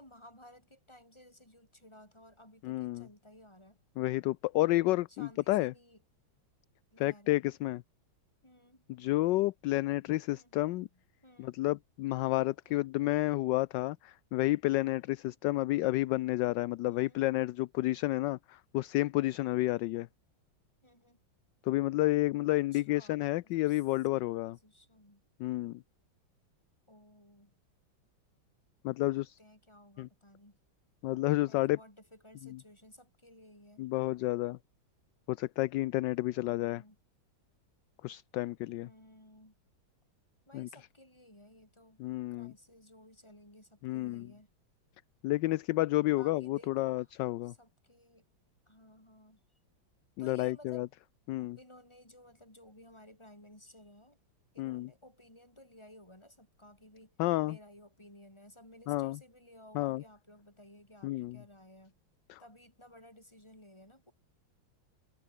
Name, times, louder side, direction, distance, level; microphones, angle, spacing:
voice 1, 0.0-3.8 5.1-6.0 6.9-7.4 8.4-8.8 10.3-10.9 11.2-11.6 12.7-12.9 16.9-17.2 20.8-21.2 22.7-23.3 23.6-23.8 24.1-25.2 26.9-27.5 29.0-30.6 31.5-33.9 36.3-37.0 38.8-39.6 40.5-42.0 42.3-44.5 46.1-47.1 47.4-48.2 48.7-49.4 50.2-50.9 51.4-54.2 54.5-57.2 57.4-62.0 62.4-64.1, left 1 dB, 15° left, 7.4 m, -57 dB
voice 2, 2.6-3.1 4.0-5.7 7.0-7.8 8.9-10.9 11.4-20.1 21.6-24.6 25.4-25.8 28.8-29.4 30.0-30.1 31.0-31.8 32.5-32.6 33.8-34.6 35.3-36.8 38.0-38.9 40.5-40.7 42.0-42.5 43.8-44.3 45.2-47.5 50.2-50.9 51.3-51.6 54.6-54.9 57.2-57.6 58.9-59.2 59.7-60.0 61.0-61.4 62.3-62.4, left 17 dB, 75° left, 1.1 m, -30 dB
omnidirectional pair, 2.2 m